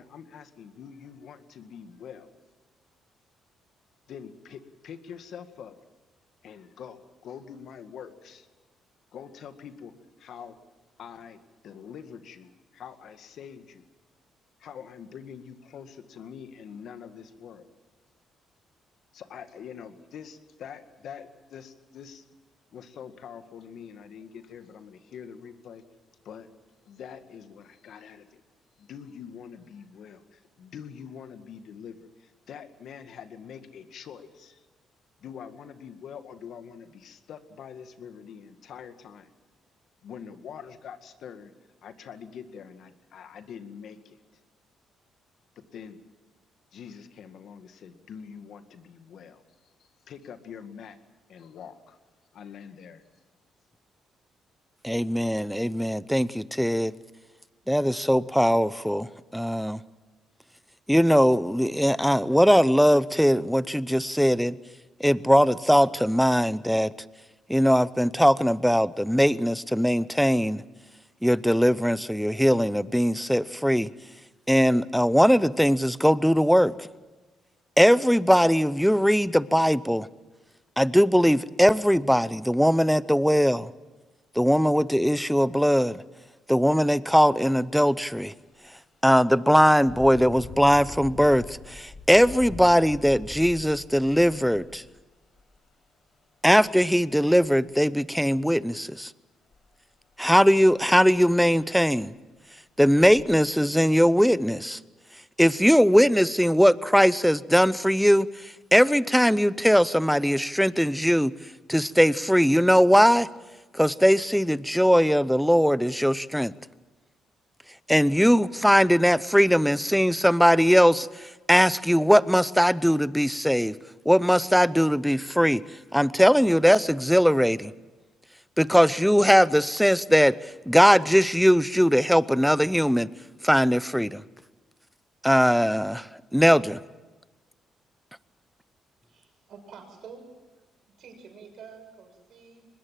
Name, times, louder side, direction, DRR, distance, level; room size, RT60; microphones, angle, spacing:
voice 1, 0.0-2.3 4.1-5.8 6.4-8.5 9.1-9.9 10.2-10.6 11.0-13.8 14.6-17.7 19.1-22.2 22.7-25.8 26.2-26.5 26.9-28.4 28.8-34.6 35.2-39.3 40.0-41.5 41.8-44.2 45.6-46.0 46.7-49.4 49.8-51.0 51.3-52.0 52.3-53.0, left 7 dB, 70° left, 8 dB, 2.0 m, -44 dB
voice 2, 54.8-56.9 57.7-59.8 60.9-64.5 65.0-66.9 67.5-70.6 71.2-73.9 74.5-76.7 77.8-80.1 80.8-83.7 84.4-86.0 86.5-88.3 89.0-94.8 96.4-99.1 100.2-102.1 102.8-104.8 105.4-111.3 111.7-113.3 113.7-116.5 117.9-123.7 124.1-125.6 125.9-127.7 128.6-130.3 130.7-133.1 133.4-134.2 135.2-136.1 136.3-136.8, equal, ahead, 17 dB, 0.7 m, -20 dB
Engine, 87.7-87.9 88.4-88.6 89.8-95.6 96.4-96.6 97.0-97.7 99.5-99.6 100.0-100.1 100.6-100.7 101.0-101.5 102.1-102.2 102.8-103.2, left 4 dB, 50° left, 6.0 m, -43 dB
voice 3, 139.1-140.2 141.0-142.7, right 6 dB, 70° right, 4 dB, 6.7 m, -47 dB
24.0 x 21.0 x 7.6 m, 1.2 s
cardioid pair, 90°, 0 cm